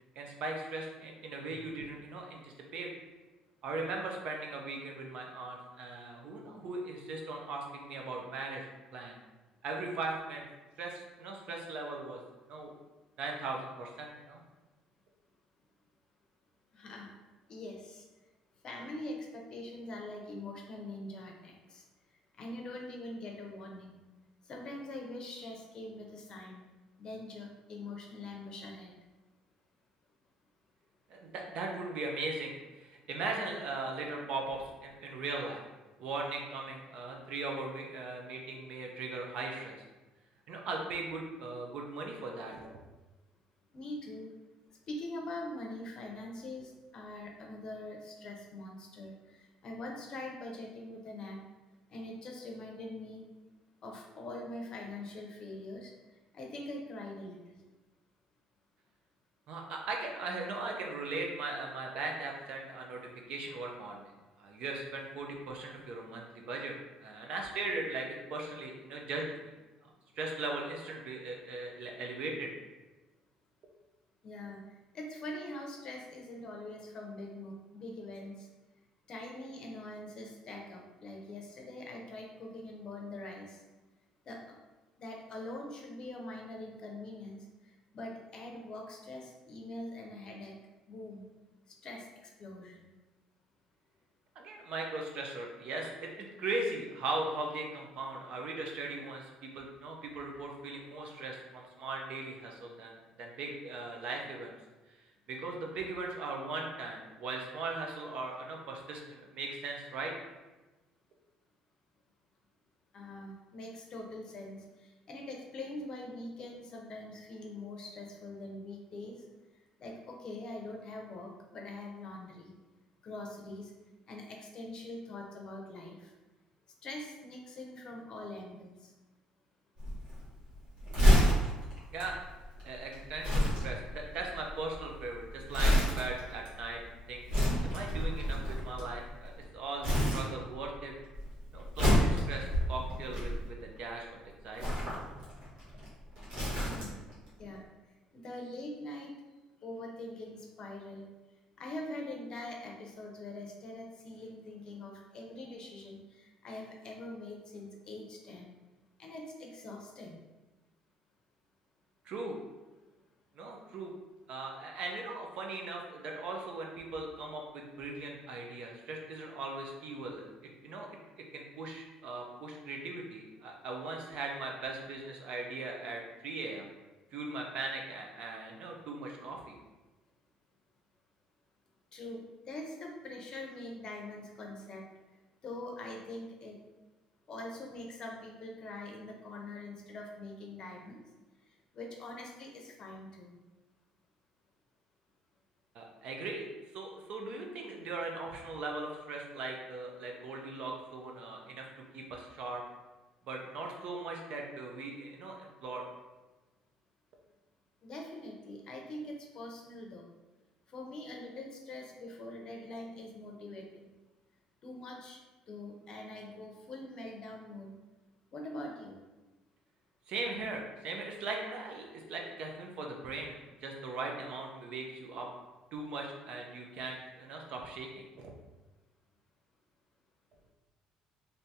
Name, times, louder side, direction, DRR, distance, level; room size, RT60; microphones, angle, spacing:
voice 1, 0.2-2.9 3.6-8.7 8.9-9.2 9.6-10.5 10.8-12.2 12.5-12.7 13.2-14.4 31.1-35.6 36.0-39.8 40.5-42.7 59.5-64.1 64.4-66.7 67.0-69.5 70.1-72.5 94.4-104.5 104.9-110.1 131.9-132.2 132.6-136.8 137.1-140.9 141.5-144.6 162.0-162.4 163.3-163.9 164.3-170.3 170.6-176.7 177.1-179.6 195.7-196.5 196.7-202.6 203.2-205.8 220.1-225.3 225.7-228.3, right 3 dB, 60° right, 1 dB, 0.6 m, -39 dB
voice 2, 16.7-17.1 17.5-18.0 18.6-21.8 22.4-24.0 24.5-26.6 27.0-29.0 43.7-44.3 44.9-51.4 51.9-53.3 53.8-55.9 56.3-57.6 74.2-74.6 74.9-78.5 79.1-83.6 84.3-84.5 85.0-87.4 87.9-90.5 90.9-91.3 91.7-92.9 112.9-119.2 119.8-122.5 123.0-123.7 124.1-126.1 126.8-128.9 146.6-146.9 147.4-147.6 148.1-149.2 149.6-151.1 151.6-158.5 159.0-160.2 181.9-184.9 185.4-186.6 187.3-191.0 191.7-193.4 207.8-210.0 210.7-213.9 214.6-215.2 215.5-217.7 218.3-219.0, left 2 dB, 40° left, 1 dB, 0.6 m, -44 dB
Crumpling crinkling, 129.8-139.4 139.8-140.8 141.0-143.8 144.5-147.1 147.4-147.5, equal, 85° right, 1.3 m, -29 dB
3.4 x 2.6 x 2.8 m, 1.1 s
cardioid pair, 140°, 2 cm